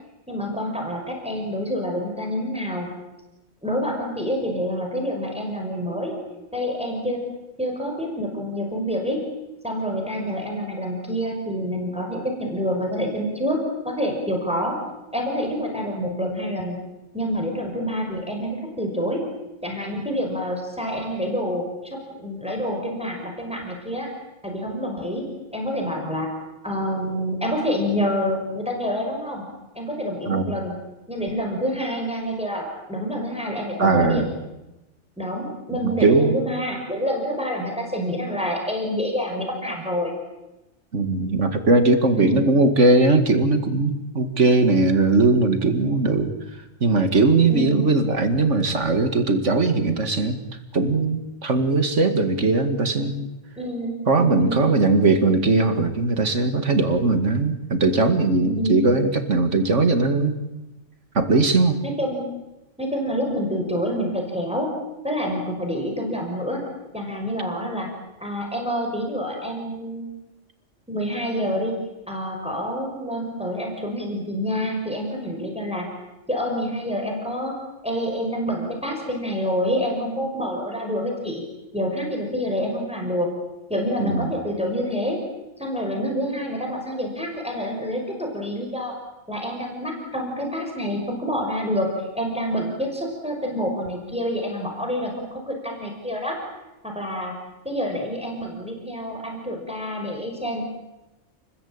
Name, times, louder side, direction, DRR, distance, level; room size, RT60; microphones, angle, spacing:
voice 1, 0.3-2.9 3.6-6.2 6.5-7.2 7.6-9.2 9.6-14.8 15.1-16.8 17.1-19.2 19.6-24.1 24.4-25.3 25.5-26.3 26.6-29.5 29.8-30.8 31.1-34.3 35.2-40.1 42.2-42.5 47.5-47.8 53.6-54.7 58.4-58.9 61.8-62.3 62.8-64.7 65.0-66.6 66.9-67.9 68.2-70.1 70.9-71.8 72.1-75.9 76.3-77.5 77.8-81.4 81.7-83.3 83.7-85.2 85.6-88.9 89.3-96.4 96.8-97.4 97.6-100.6, equal, 5° right, 1 dB, 5.6 m, -27 dB
voice 2, 30.3-30.7 33.8-34.3 35.8-36.4 40.9-46.3 46.8-50.4 50.7-53.3 54.1-60.4 61.1-61.8 84.0-84.4, right 3 dB, 75° right, 7 dB, 2.5 m, -19 dB
29.5 x 21.5 x 8.8 m, 1.0 s
omnidirectional pair, 1.2 m